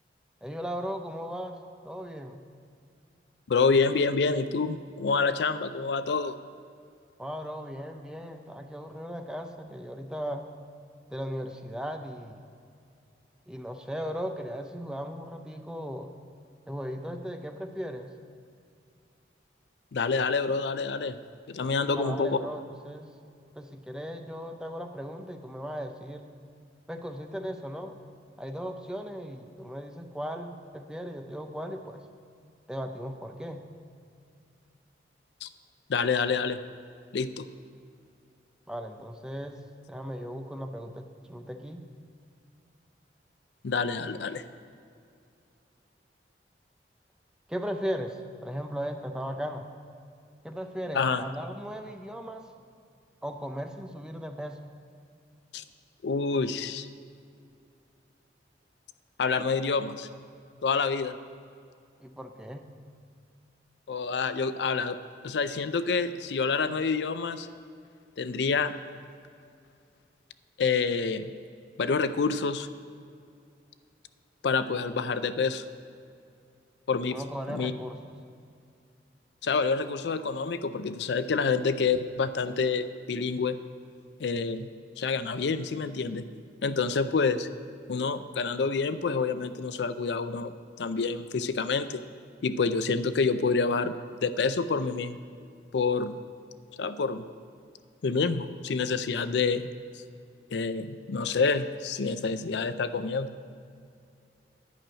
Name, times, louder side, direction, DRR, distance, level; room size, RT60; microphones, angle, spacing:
voice 1, 0.4-1.6 1.8-2.4 7.2-10.5 11.1-12.4 13.5-16.1 16.7-18.1 21.9-23.1 23.6-26.3 26.9-28.0 28.4-32.0 32.7-33.6 38.7-39.6 39.9-41.9 47.5-49.7 50.4-52.5 53.2-54.6 62.0-62.7 77.1-78.0, equal, 5° right, 5 dB, 0.6 m, -37 dB
voice 2, 3.5-6.4 19.9-21.2 21.5-22.4 35.4-35.5 35.9-36.6 37.1-37.5 43.6-44.5 50.9-51.2 55.5-55.6 56.0-56.9 59.2-60.1 60.6-61.1 63.9-65.0 65.2-67.5 68.2-68.7 70.6-71.3 71.8-72.7 74.4-75.6 76.9-77.2 77.5-77.7 79.4-83.6 84.2-84.7 85.0-86.2 86.6-87.5 87.9-90.5 90.8-92.0 92.4-94.0 94.2-95.2 95.7-96.2 96.8-97.2 98.0-99.7 100.5-103.3, left 4 dB, 70° left, 12 dB, 0.4 m, -27 dB
10.5 x 6.2 x 8.9 m, 2.4 s
head